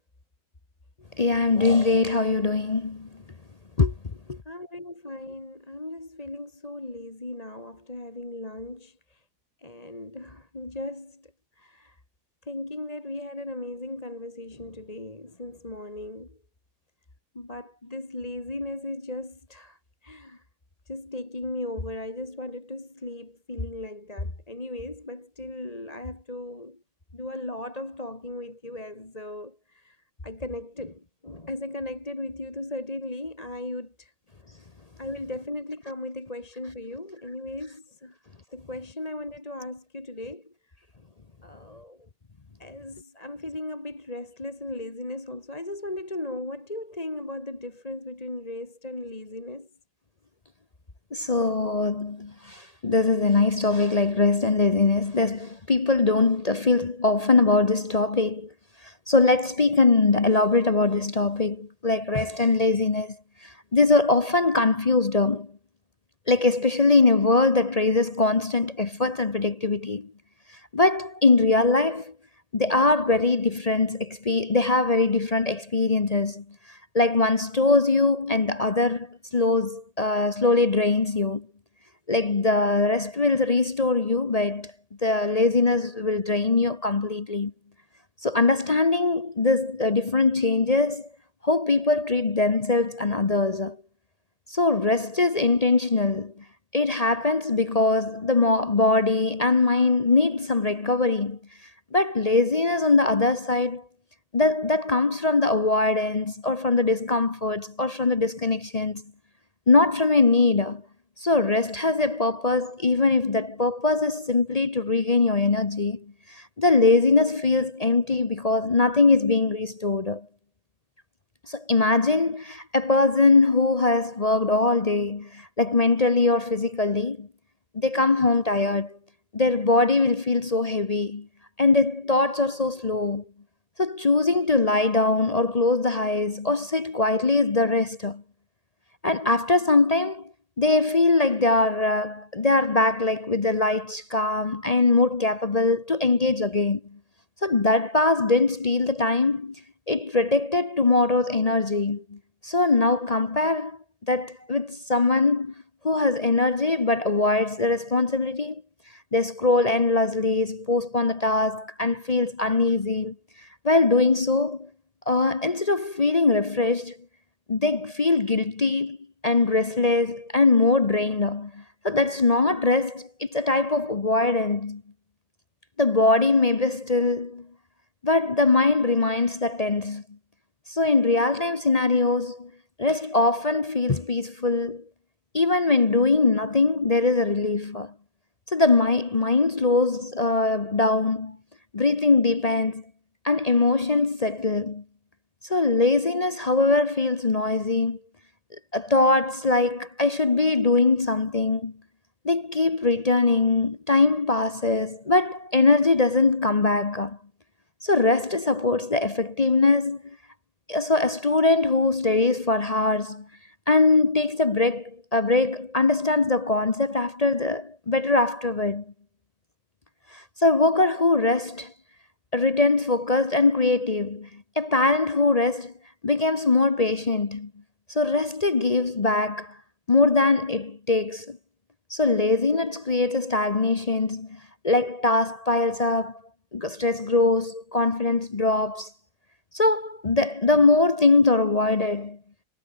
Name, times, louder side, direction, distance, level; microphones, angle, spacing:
voice 1, 1.2-3.1 3.8-3.9 4.3-4.4 51.1-58.5 59.1-65.5 66.3-70.1 70.7-72.1 72.5-81.5 82.1-84.7 85.0-87.5 88.2-91.1 91.4-93.8 94.5-96.3 96.7-101.4 101.9-103.8 104.3-109.0 109.7-110.8 111.2-120.3 121.5-127.3 127.7-129.0 129.3-131.3 131.6-133.2 133.8-138.2 139.0-140.3 140.6-147.0 147.4-149.5 149.9-153.8 154.1-155.5 155.8-158.6 159.1-163.1 163.6-164.7 165.1-167.0 167.5-169.0 169.2-174.8 175.8-177.5 178.0-180.0 180.7-182.5 182.8-184.8 185.3-187.9 188.5-191.4 191.7-192.8 193.2-194.8 195.5-198.0 198.7-201.7 202.2-207.2 207.8-210.0 210.7-213.3 213.7-218.8 220.1-221.7 222.3-225.7 226.0-227.5 227.9-229.6 229.9-231.4 231.9-236.2 236.5-238.9 239.5-242.2, left 3 dB, 45° left, 0.4 m, -22 dB
voice 2, 4.5-9.2 9.6-11.3 11.6-12.0 12.5-16.4 17.3-19.8 20.0-20.4 20.9-26.8 27.1-30.0 30.2-34.1 35.0-38.2 38.5-40.5 41.4-42.0 42.6-49.7, left 2 dB, 20° left, 2.5 m, -36 dB
omnidirectional pair, 2.3 m